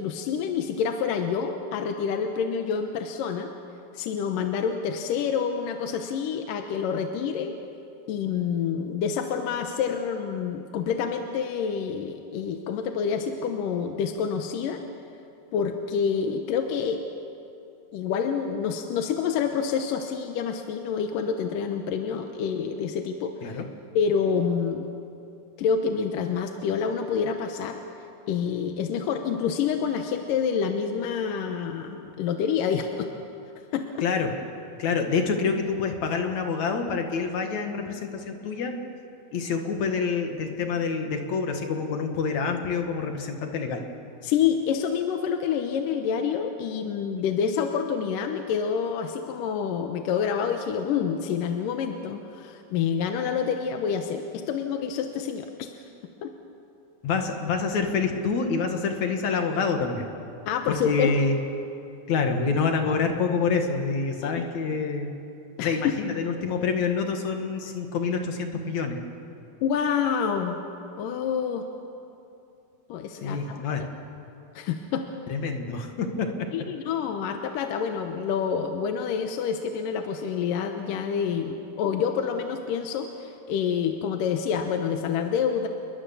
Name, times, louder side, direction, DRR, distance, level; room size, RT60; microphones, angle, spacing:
voice 1, 0.0-3.5 3.9-7.5 8.1-14.8 15.5-17.0 17.9-23.6 23.9-24.9 25.6-27.8 28.3-33.1 33.7-34.1 44.2-55.7 56.2-56.3 60.5-61.1 64.2-64.5 65.6-65.8 69.6-70.6 71.0-71.7 72.9-73.6 74.6-75.1 76.5-85.7, left 7 dB, 75° left, 5 dB, 2.5 m, -27 dB
voice 2, 34.0-34.4 34.8-38.8 39.3-43.8 57.0-60.1 60.7-61.4 62.1-65.2 65.6-69.0 73.2-73.9 75.3-76.5, left 5 dB, 55° left, 4 dB, 2.8 m, -27 dB
29.5 x 21.5 x 7.1 m, 2.7 s
omnidirectional pair, 4.2 m